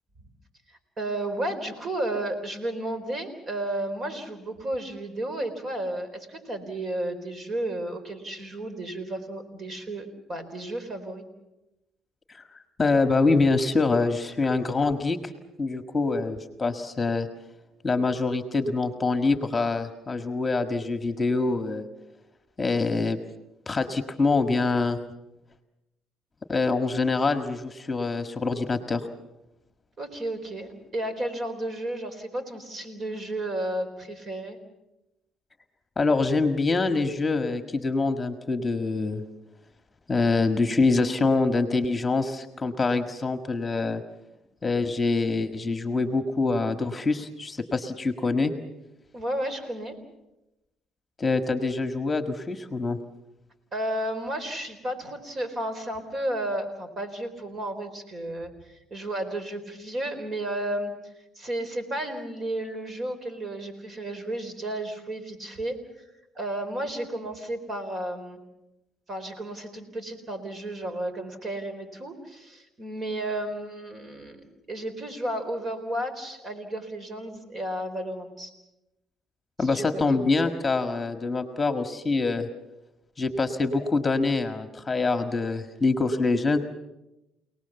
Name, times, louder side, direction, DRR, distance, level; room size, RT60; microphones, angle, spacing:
voice 1, 0.7-11.2 30.0-34.6 49.1-50.0 53.7-60.9 61.4-65.8 66.3-68.4 69.1-78.5 79.6-80.2, right 1 dB, 40° right, 9 dB, 4.2 m, -33 dB
voice 2, 12.8-15.2 15.6-17.3 17.8-21.8 22.6-23.2 23.7-25.0 26.5-29.0 36.0-39.2 40.1-44.0 44.6-48.5 51.2-53.0 79.6-82.5 83.2-86.6, left 3 dB, 20° left, 7 dB, 1.7 m, -25 dB
29.0 x 19.0 x 7.1 m, 0.94 s
cardioid pair, 100°, 0 cm